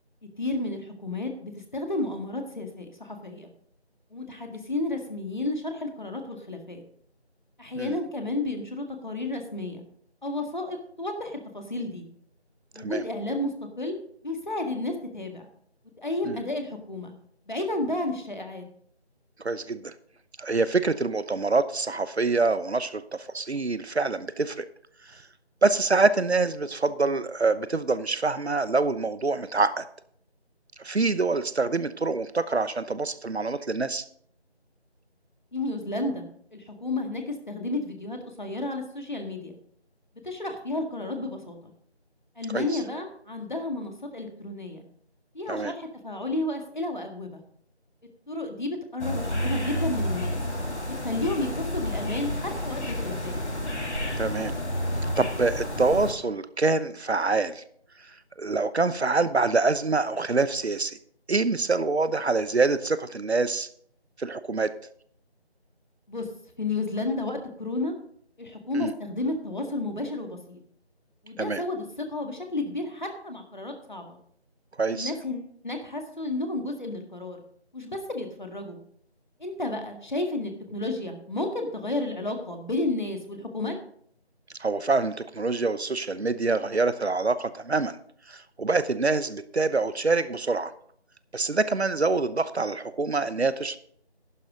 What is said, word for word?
كتير من الحكومات بتستخدم مؤامرات سياسية صحفية ومتحدثين رسميين لشرح القرارات والخلافات. ماشي. أحيانا كمان بينشروا تقارير رسمية أو وثائق توضح التفاصيل دي. وجود تمام. إعلام مستقل بيساعد الناس تتابع وتقيم إمم. أداء الحكومة بعيدا بقى عن الشائعات. كويس جدًا. هي فكرة المؤتمرات الصحفية ونشر التفاصيل فعلًا بتفرق، بس ساعات الناس بتفضّل آآ بتفضل مش فاهمة لو الموضوع متعقّد. في دول استخدمت طرق مبتكرة عشان تبسّط المعلومات للناس؟ في نيوزيلندا الحكومة هناك استخدمت فيديوهات قصيرة على السوشيال ميديا بتشرح فيها القرارات ببساطة. ألمانيا كويس. بقى عندها منصات إلكترونية فيها تمام. شرح تفاعلي وأسئلة وأجوبة. الطرق دي بتقرب الحكومة جدا من الناس وتخليهم يحسوا بالأمان حتى وقت الخلافات. تمام. طب التواصل كان فعّال لو كان فعّال بعد أزمة أو خلاف سياسي، إيه مثال واضح على زيادة ثقة الناس في الحكومات؟ بص، في نيوزيلندا وقت الكورونا الحكومة إمم. استخدمت تواصل مباشر وبسيط، وده تمام. زود الثقة بشكل كبير حتى مع قرارات صعبة. الناس كويس. هناك حسوا إنهم جزء من القرار مش بس بيتفرجوا. انت بقى شايف إن التكنولوجيا ممكن تغير العلاقة بين الناس والحكومات؟ هو فعلًا التكنولوجيا والسوشيال ميديا غيّرت العلاقة تمامًا، وبقت الناس بتتابع وتشارك بسرعة، بس ده كمان زوّد الضغط على الحكومة إن هي تشرح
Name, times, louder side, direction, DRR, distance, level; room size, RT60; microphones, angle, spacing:
voice 1, 0.4-3.5 4.1-6.8 7.6-9.8 10.2-12.1 12.7-14.0 14.2-15.5 16.0-17.1 17.5-18.6 35.5-36.3 36.5-39.5 40.2-41.7 42.4-44.8 45.3-47.4 48.3-50.4 50.8-53.4 66.1-66.3 66.6-67.9 68.4-70.6 71.2-74.2 74.9-77.4 77.7-78.8 79.4-83.7, left 2 dB, 45° left, 4 dB, 1.9 m, -32 dB
voice 2, 19.4-19.9 20.4-24.7 25.1-25.2 25.6-29.8 30.8-34.0 42.5-42.8 45.5-45.7 54.2-54.5 55.2-57.6 58.4-61.0 61.3-63.7 64.2-64.7 68.7-68.9 71.4-71.6 74.8-75.1 84.6-88.0 88.3-90.7 91.3-93.8, right 3 dB, 75° right, 15 dB, 0.9 m, -25 dB
sound 1, 49.0-56.1, equal, 85° left, 2.8 m, -30 dB
11.0 x 10.0 x 3.8 m, 0.62 s
figure-of-eight pair, 175°, 33 cm